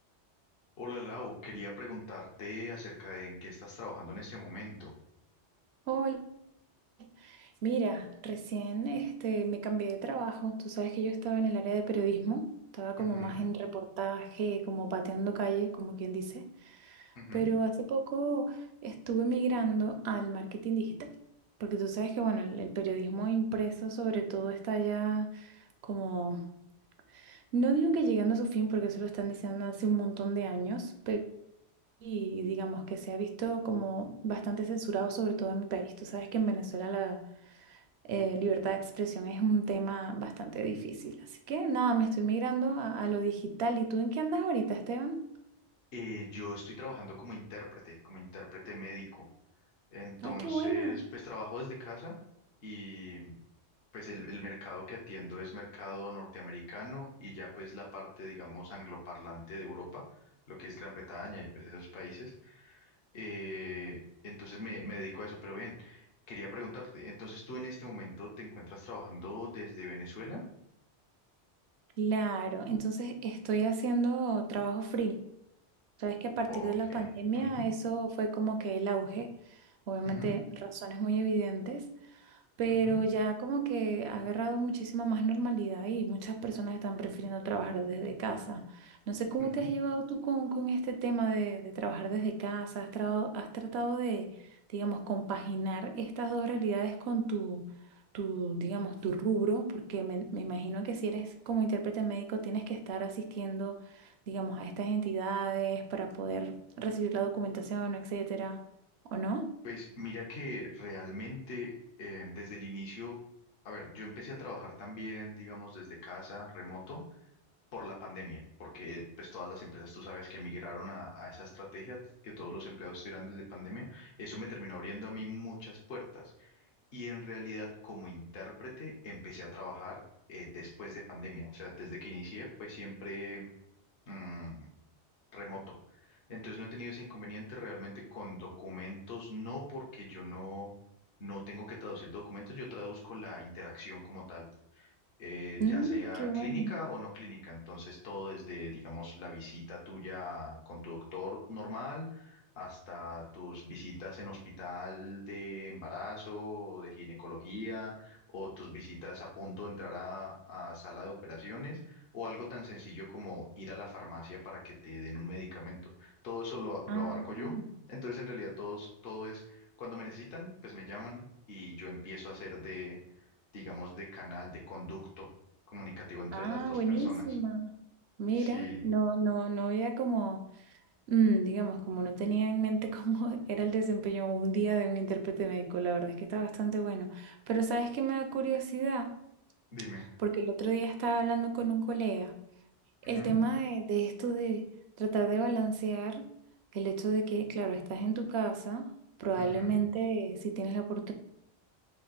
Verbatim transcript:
Hola Lau, quería preguntarte acerca de en qué estás trabajando en este momento. Hola, mira, recién este, me cambié de trabajo. Tú sabes que yo estaba en el área de periodismo, estaba como Ujú, más en reportaje, como pateando calle, como quien dice. ujú. Pero hace poco estuve migrando al marketing digital, porque tú sabes que bueno, el, el periodismo impreso sobre todo está ya como, no digo que llegando a su fin, porque eso lo están diciendo hace un montón de años, pero y digamos que se ha visto como bastante censurado, sobre todo en mi país. Tú sabes que en Venezuela la eh, libertad de expresión es un tema bastante difícil. Así que nada, me estoy migrando a, a lo digital. ¿Y tú en qué andas ahorita, Esteban? Eh, yo estoy trabajando como intérprete, como intérprete médico. Ah, qué Entonces, bueno. pues trabajo desde casa y pues el, el mercado que atiendo es mercado norteamericano y ya pues la parte, digamos, angloparlante de Europa, lo que es Gran Bretaña y pues esos países. Eh, entonces me, me dedico a eso, pero bien, quería preguntarte, entonces tú en este momento te encuentras trabajando desde Venezuela. Claro, entonces estoy haciendo trabajo free. Sabes que a partir de Ok. la pandemia Ujú, eso fue como que el auge, ujú, obviamente razones muy evidentes, ujú. pero ya como que ha agarrado muchísima más normalidad y muchas personas están prefiriendo trabajar desde casa. No sé cómo te has Ujú. llevado tú con, con este tema de, de trabajar desde casa. ¿Has, trado- has tratado de, digamos, compaginar estas dos realidades con tu, tu, digamos, tu rubro? Porque me, me imagino que si eres como intérprete médico tienes que estar asistiendo, digamos, a estas entidades para poder recibir la documentación, etcétera, ¿o no? Pues mira que realmente eh, desde el inicio, a ver, yo empecé a trabajar también, digamos, desde casa, remoto, por la pandemia, porque pues todas las empresas, tú sabes que migraron a, a esa estrategia, que todos los empleados estuvieran desde pandemia, eso me terminó abriendo a mí muchas puertas. Y en realidad, como intérprete, empecé a trabajar eh, después de pandemia, o sea, desde que inicié fue siempre mm, remoto. Entonces no he tenido ese inconveniente realmente con documentos, no porque yo no, no tengo que traducir documentos, yo traduzco la interacción como tal, eh, ya Mm, qué sea bueno. clínica o no clínica. Entonces todo desde, digamos, la visita tuya con tu doctor normal hasta tus visitas en hospital de embarazo o de ginecología o tus visitas a punto de entrar a, a sala de operaciones o algo tan sencillo como ir a la farmacia para que te den un medicamento. Todo eso lo, lo Ah, abarco yo. Entonces en realidad todos, todo es, cuando me necesitan, pues me llaman y yo empiezo a hacer de, digamos, de canal, de conducto comunicativo entre las ah, dos personas. buenísima. Mira, Sí, no, no, no había como, mm, digamos, como no tenía en mente cómo era el desempeño un día de un intérprete médico. La verdad es que está bastante bueno. Pero ¿sabes qué me da curiosidad? dime. Porque el otro día estaba hablando con un colega. El Ujú, tema de, de esto de tratar de balancear el hecho de que, claro, estás en tu casa, ujú, probablemente si tienes la oportunidad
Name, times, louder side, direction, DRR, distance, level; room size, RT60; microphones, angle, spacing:
voice 1, 0.8-4.9 13.0-13.4 17.1-17.5 45.9-49.3 49.9-52.1 52.6-53.3 53.9-64.0 64.2-70.4 76.5-77.1 77.3-77.6 80.0-80.3 82.8-83.0 89.4-89.7 109.6-111.7 112.0-113.2 113.6-117.0 117.7-122.0 122.2-126.6 126.9-130.0 130.3-133.5 134.1-134.7 135.3-140.7 141.2-144.5 144.7-144.9 145.2-167.5 167.9-173.0 173.5-175.3 175.7-177.2 178.3-178.8 189.7-190.2 193.0-193.4 199.4-199.7, left 2 dB, 60° left, -3 dB, 1.0 m, -42 dB
voice 2, 5.9-6.2 7.0-21.1 21.6-26.5 27.1-31.2 32.0-37.8 38.0-41.2 41.5-45.2 50.2-51.0 72.0-75.2 76.0-79.6 79.9-81.9 82.2-94.3 94.7-97.7 98.1-108.6 109.1-109.5 145.6-146.8 166.9-167.7 176.3-177.7 178.2-180.4 181.1-189.1 190.2-192.4 193.1-194.7 195.0-196.3 196.7-198.9 199.2-201.1, right 4 dB, 70° right, 6 dB, 0.8 m, -32 dB
3.4 x 2.4 x 3.9 m, 0.79 s
omnidirectional pair, 1.2 m